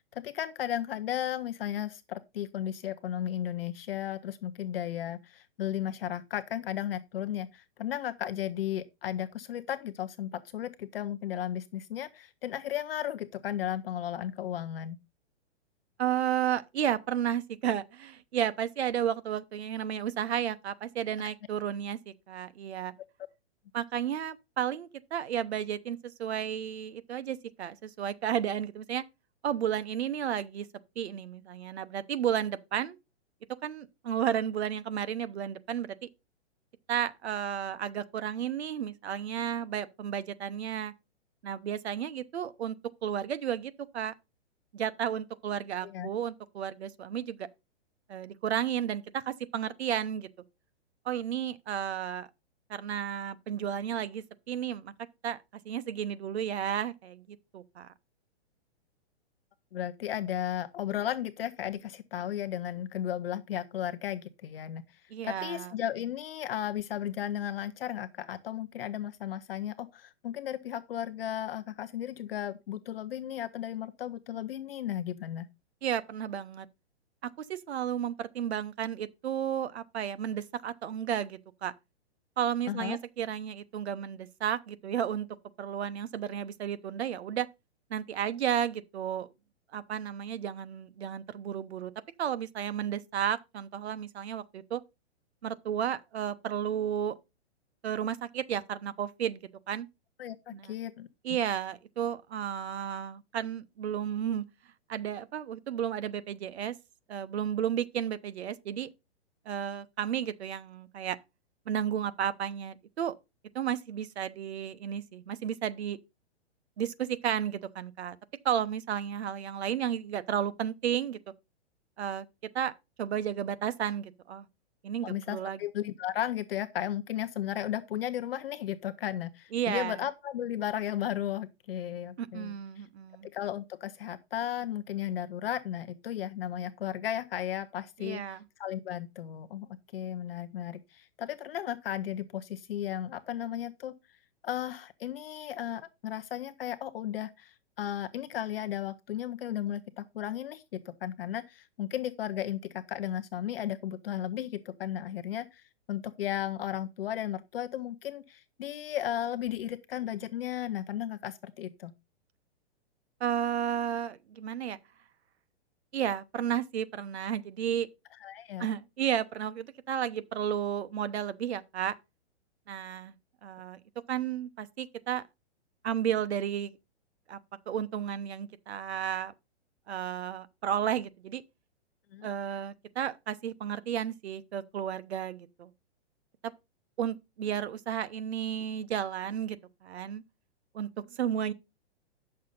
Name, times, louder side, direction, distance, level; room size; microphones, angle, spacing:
voice 1, 0.1-15.0 45.8-46.1 59.7-75.5 82.7-83.0 100.2-101.1 125.0-132.8 133.2-143.9 144.4-161.9 168.2-168.7 182.1-182.3, left 11 dB, 60° left, 0.7 m, -35 dB
voice 2, 16.0-22.9 23.7-29.0 29.4-30.7 31.0-33.0 33.6-36.1 36.9-40.9 41.4-42.8 43.0-44.1 44.7-47.5 48.1-50.3 51.1-52.3 52.7-54.9 55.2-55.4 55.6-57.9 65.1-65.7 75.8-76.7 77.4-81.7 82.4-85.3 85.6-87.5 87.9-89.3 89.7-91.9 92.2-94.8 95.4-97.1 97.8-99.4 99.7-99.9 100.5-100.7 101.2-104.4 104.9-106.7 107.1-108.9 109.5-111.2 111.7-113.1 113.5-116.0 116.8-118.2 118.4-121.2 122.0-122.2 122.5-122.7 123.0-124.4 124.8-125.6 129.5-130.0 132.2-133.3 138.0-138.4 163.2-164.8 165.9-167.9 168.6-171.9 172.7-173.1 173.4-173.8 174.1-175.2 175.8-176.8 177.3-177.4 177.7-179.3 179.9-181.4 182.2-185.7 186.4-186.5 187.0-189.6 189.8-190.2 190.7-191.5, right 9 dB, 70° right, 0.9 m, -32 dB
9.7 x 6.5 x 3.9 m
hypercardioid pair, 150°, 34 cm